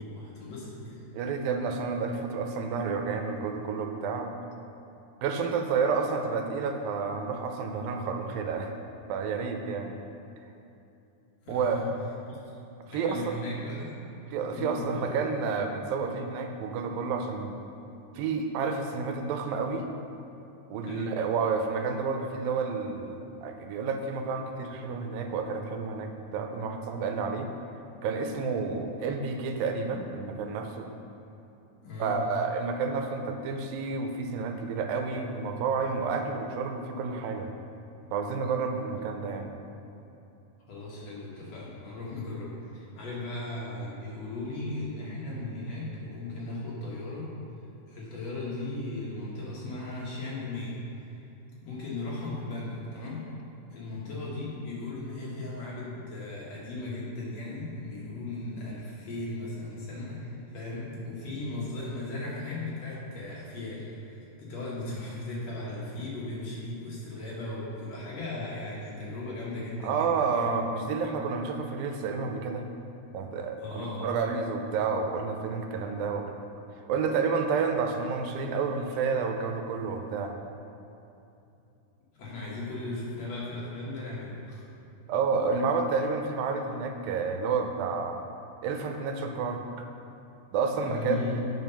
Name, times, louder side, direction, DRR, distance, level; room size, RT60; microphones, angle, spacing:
voice 1, 0.0-1.0 11.4-11.8 12.3-12.6 12.9-14.0 14.5-15.2 20.8-21.1 31.8-32.2 40.7-47.3 47.9-51.2 51.6-53.3 53.7-70.6 73.6-74.2 82.1-84.6 90.8-91.5, left 2 dB, 60° left, -6 dB, 2.1 m, -37 dB
voice 2, 1.1-4.4 5.2-8.7 9.1-10.0 11.5-11.8 12.9-13.4 14.3-17.6 18.2-19.9 20.7-27.5 28.0-30.9 32.0-37.5 38.1-39.6 69.8-72.7 73.1-76.3 76.9-80.4 85.1-88.2 88.6-89.9 90.5-91.4, right 5 dB, 85° right, 4 dB, 2.4 m, -30 dB
9.4 x 5.1 x 5.6 m, 2.7 s
omnidirectional pair, 4.1 m